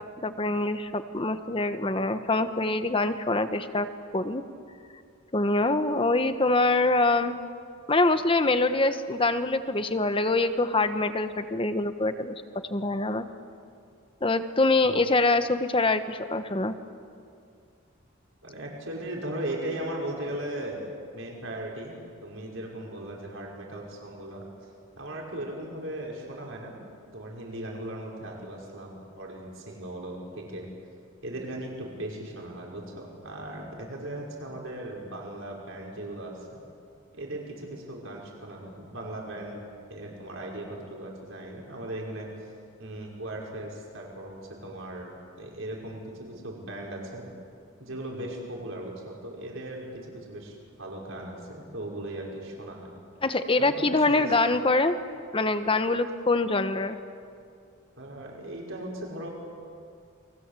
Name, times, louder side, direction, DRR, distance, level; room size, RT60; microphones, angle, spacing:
voice 1, 0.2-3.9 4.1-4.4 5.3-7.4 7.9-13.2 14.2-16.7 53.2-54.9 55.3-57.0, left 2 dB, 25° left, 10 dB, 1.1 m, -24 dB
voice 2, 18.4-20.8 21.1-24.4 25.0-26.9 27.1-30.7 31.2-36.6 37.1-39.6 39.9-42.3 42.8-47.3 47.8-52.9 53.6-54.4 58.0-59.3, right 1 dB, 65° right, -1 dB, 5.7 m, -38 dB
29.5 x 22.5 x 8.4 m, 2.3 s
head